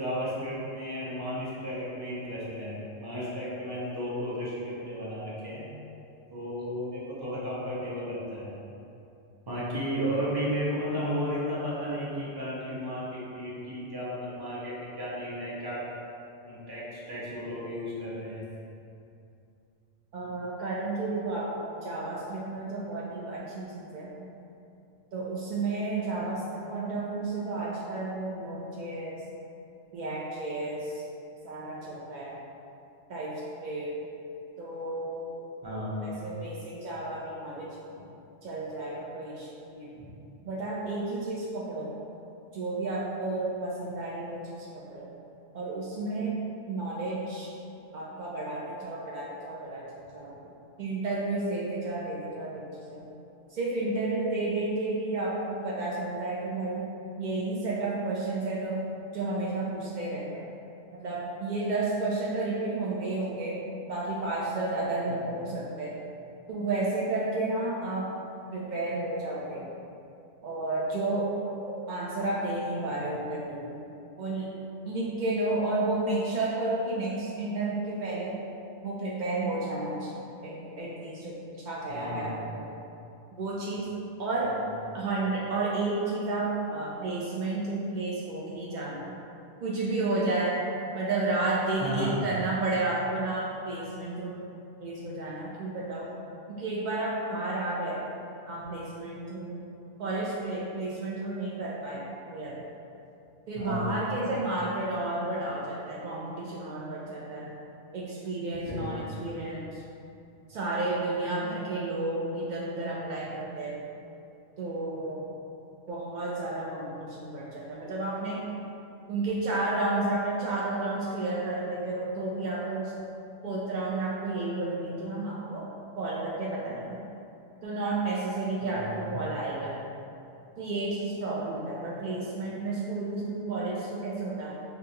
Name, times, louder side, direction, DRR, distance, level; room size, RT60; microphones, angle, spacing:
voice 1, 0.0-5.7 6.3-8.5 9.5-15.8 16.4-18.4 35.6-36.3 37.9-38.0 39.9-40.1 65.4-65.6 81.9-82.4 84.6-84.7 91.8-92.3 103.5-104.0 108.6-109.0 128.6-129.0, equal, 20° right, -8 dB, 0.7 m, -34 dB
voice 2, 20.1-21.5 21.8-24.3 25.1-29.2 29.9-31.0 31.4-32.4 33.1-34.0 34.6-35.3 36.0-37.8 38.4-39.9 40.5-41.9 42.5-45.1 45.5-46.4 46.7-47.5 47.9-50.4 50.8-53.1 53.5-56.9 57.2-58.9 59.1-60.4 60.9-63.6 63.9-66.0 66.5-68.1 68.5-69.7 70.4-71.3 71.7-73.8 74.2-74.5 74.8-78.4 78.8-82.7 83.4-83.9 84.2-84.5 84.9-89.1 89.6-90.5 90.9-94.4 94.8-96.1 96.5-98.0 98.5-99.6 100.0-102.0 102.3-102.6 103.5-107.6 107.9-109.8 110.5-113.8 114.6-115.3 115.9-118.4 119.1-122.9 123.4-125.6 126.0-127.0 127.6-129.8 130.6-134.5, right 2 dB, 80° right, -6 dB, 0.4 m, -32 dB
5.0 x 2.3 x 2.8 m, 2.7 s
omnidirectional pair, 1.3 m